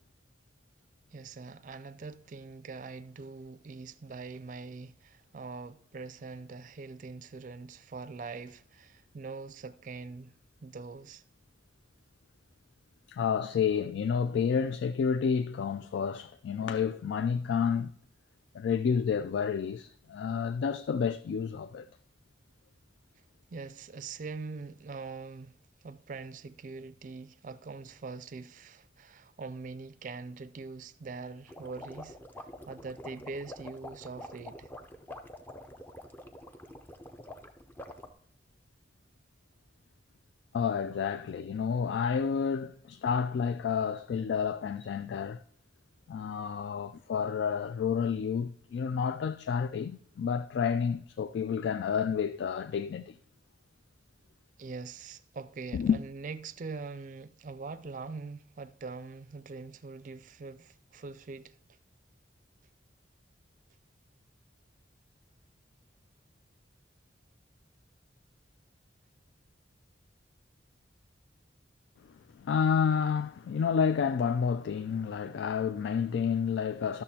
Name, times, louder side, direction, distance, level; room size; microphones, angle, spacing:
voice 1, 1.1-10.3 10.6-11.2 23.5-32.2 32.7-34.7 54.6-61.6, right 4 dB, 45° right, 0.4 m, -43 dB
voice 2, 13.1-17.9 18.5-21.9 40.5-45.4 46.1-53.2 55.7-56.0 72.1-77.0, left 6 dB, 80° left, 0.3 m, -30 dB
sound 1, 31.5-38.1, left 1 dB, 10° left, 0.5 m, -46 dB
12.0 x 6.7 x 2.8 m
head